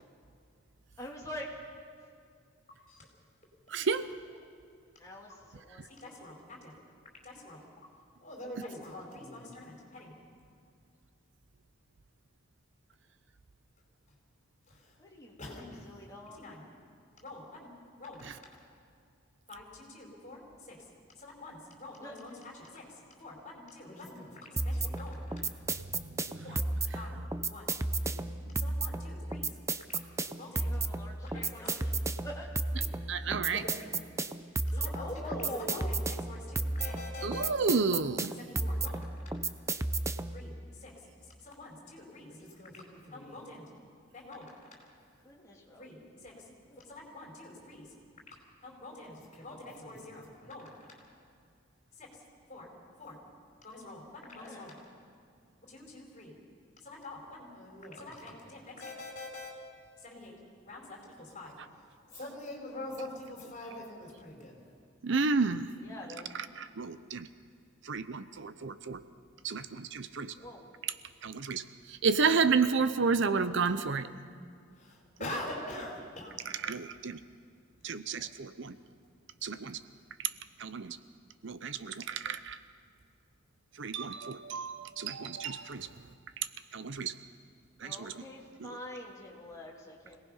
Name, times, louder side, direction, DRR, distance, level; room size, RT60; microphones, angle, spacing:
voice 1, 1.0-1.5 5.0-6.2 15.0-16.5 22.0-22.2 30.6-32.0 32.2-32.5 34.7-36.1 45.2-46.8 54.3-54.7 62.0-62.2 65.8-66.4 69.5-69.7 70.3-70.7 78.2-78.3 87.8-90.2, equal, 15° left, -4 dB, 3.2 m, -46 dB
voice 2, 3.7-4.1 5.8-5.9 18.2-18.3 26.0-26.6 26.9-27.2 28.5-28.7 33.1-33.6 37.2-38.3 65.0-65.7 66.3-67.3 67.8-69.0 69.4-70.3 71.2-74.1 76.6-77.2 77.8-78.8 79.4-79.8 80.2-80.3 80.6-81.0 81.4-82.6 83.7-85.9 86.4-87.1 87.8-88.2 88.6-88.8, right 5 dB, 65° right, 12 dB, 0.7 m, -31 dB
voice 3, 6.0-6.7 7.2-7.6 8.2-10.1 14.7-14.9 15.4-15.9 16.3-16.6 17.2-17.7 18.0-18.6 19.5-20.8 21.2-22.3 22.7-22.8 23.2-25.6 26.4-26.6 26.9-27.1 27.5-27.7 28.0-28.2 28.6-29.5 30.4-30.7 31.2-31.9 32.7-32.9 33.2-33.9 34.7-37.5 38.4-39.5 40.3-40.5 40.8-40.9 41.4-43.6 44.1-44.9 45.8-46.3 46.9-47.9 48.6-51.1 52.0-52.1 52.5-52.7 53.0-53.2 53.6-54.8 55.7-56.3 56.8-59.5 60.0-60.3 60.6-61.5 62.1-64.6 74.8-76.4, left 1 dB, 40° left, -1 dB, 4.7 m, -45 dB
sound 1, 24.6-40.4, right 2 dB, 15° right, 0.5 m, -33 dB
26.0 x 18.5 x 5.7 m, 2.3 s
head